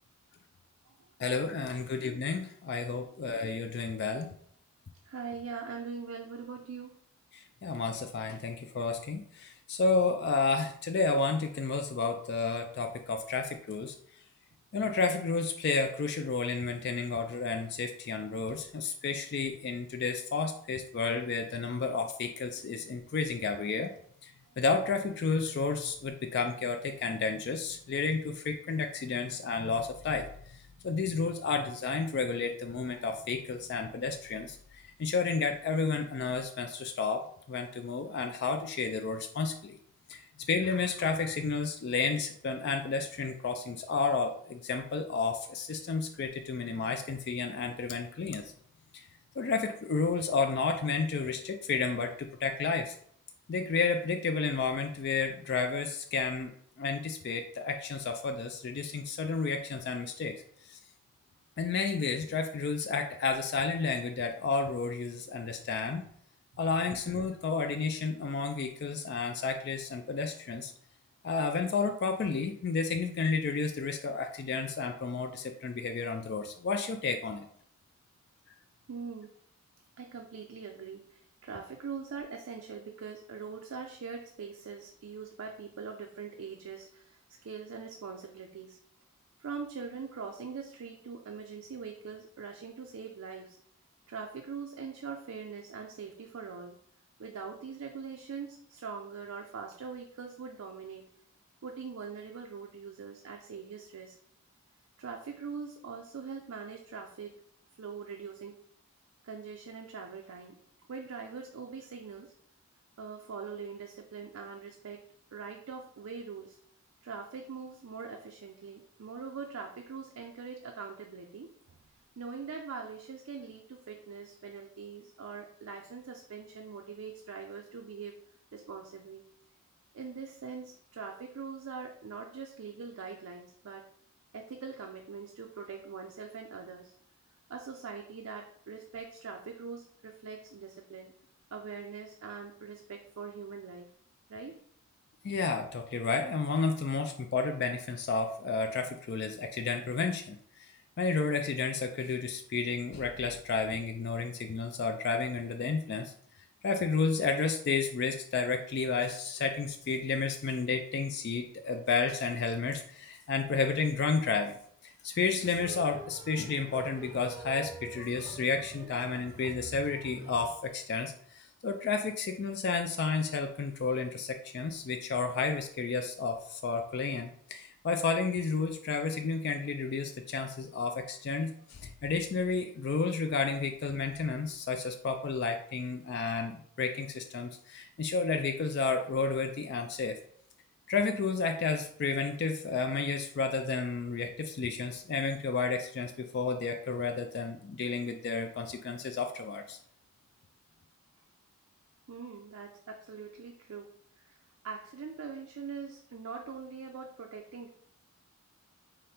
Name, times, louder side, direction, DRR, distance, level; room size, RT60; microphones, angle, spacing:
voice 1, 1.2-4.3 7.3-13.9 14.7-23.9 24.2-24.3 24.6-39.8 40.1-48.5 49.4-52.9 53.5-60.3 60.7-60.8 61.6-66.0 66.6-70.7 71.2-77.5 145.2-150.7 151.0-156.1 156.6-164.6 165.0-190.2 190.9-199.8, left 4 dB, 50° left, 6 dB, 0.3 m, -31 dB
voice 2, 5.0-7.0 22.6-22.7 24.5-24.6 78.9-79.3 80.0-88.8 89.4-93.6 94.1-96.8 97.2-101.1 101.6-104.2 105.0-107.3 107.8-108.6 109.2-110.6 110.9-112.3 113.0-115.1 115.3-116.6 117.0-121.8 122.2-128.2 128.5-129.3 129.9-133.9 134.3-136.9 137.5-141.1 141.5-143.9 144.3-144.6 202.1-203.9 204.2-204.4 204.6-207.7, right 5 dB, 90° right, 3 dB, 0.5 m, -42 dB
sound 1, 165.4-170.5, right 2 dB, 15° right, 0.5 m, -46 dB
5.0 x 2.1 x 4.2 m, 0.63 s
head